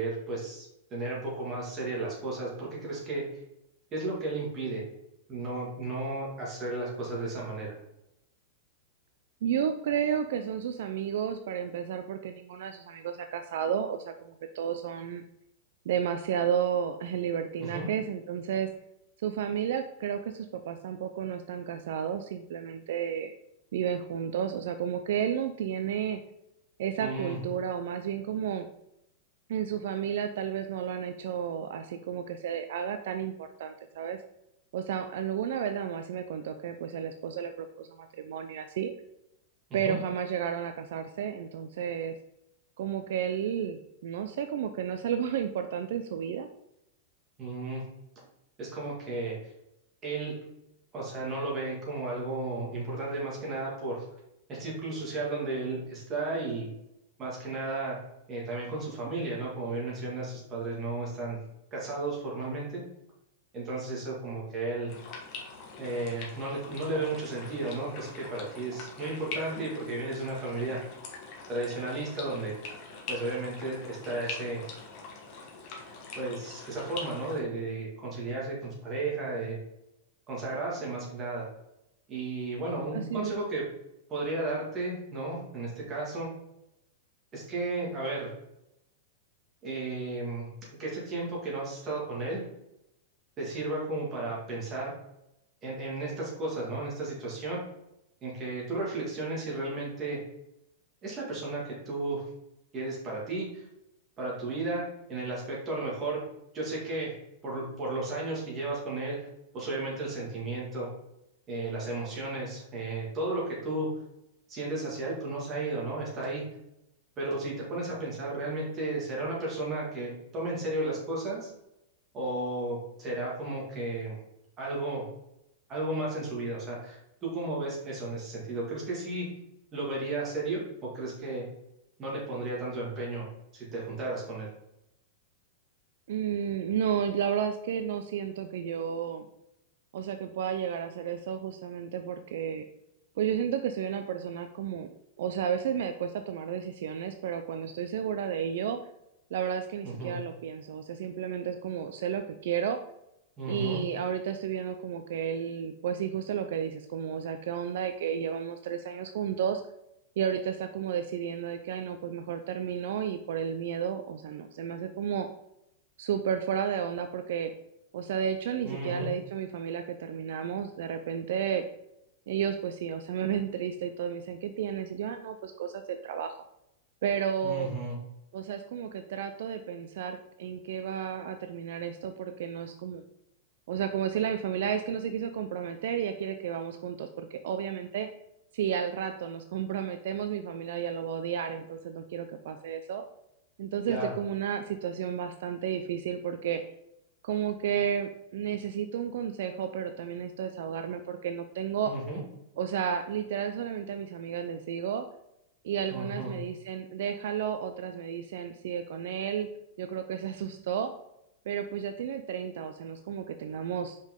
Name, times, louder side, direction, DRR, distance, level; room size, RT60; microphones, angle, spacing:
voice 1, 0.0-3.2 3.9-4.8 5.3-7.7 17.7-17.9 27.0-27.4 39.9-40.0 47.4-47.9 48.6-49.4 50.0-50.4 50.9-54.0 54.5-56.7 57.2-58.0 58.3-61.4 61.7-62.8 63.5-64.9 65.8-70.8 71.5-72.5 73.1-74.6 76.2-79.6 80.3-81.5 82.1-83.6 84.1-86.3 87.3-88.3 89.6-90.5 90.8-92.4 93.4-94.9 95.6-97.6 98.2-100.2 101.0-102.2 102.7-103.5 104.2-104.8 105.1-106.2 106.5-107.1 107.4-109.3 109.5-110.9 111.5-113.9 114.5-116.4 117.2-121.5 122.1-124.2 124.6-125.1 125.7-129.3 129.7-131.4 132.0-133.3 133.5-134.5 149.8-150.2 153.4-153.8 168.6-169.1 177.4-178.0 193.9-194.1 201.9-202.2 205.9-206.4, right 2 dB, 20° right, -4 dB, 2.0 m, -34 dB
voice 2, 9.4-15.2 15.9-18.7 19.2-23.3 23.7-26.2 26.8-28.7 29.5-34.2 34.7-38.9 39.7-42.2 42.8-46.5 82.9-83.4 136.1-139.3 139.9-142.7 143.2-144.9 145.2-148.8 149.3-152.8 153.5-159.6 160.2-165.3 166.0-167.5 167.9-171.6 172.3-176.4 177.0-177.7 178.3-183.0 183.7-188.1 188.5-193.0 193.6-196.6 197.2-201.9 202.6-205.1 205.6-209.5 209.8-210.9 211.5-214.0, right 8 dB, 60° right, 8 dB, 0.4 m, -32 dB
sound 1, 64.9-77.4, left 4 dB, 30° left, 1.3 m, -43 dB
5.5 x 5.1 x 3.7 m, 0.84 s
supercardioid pair, 175°, 0 cm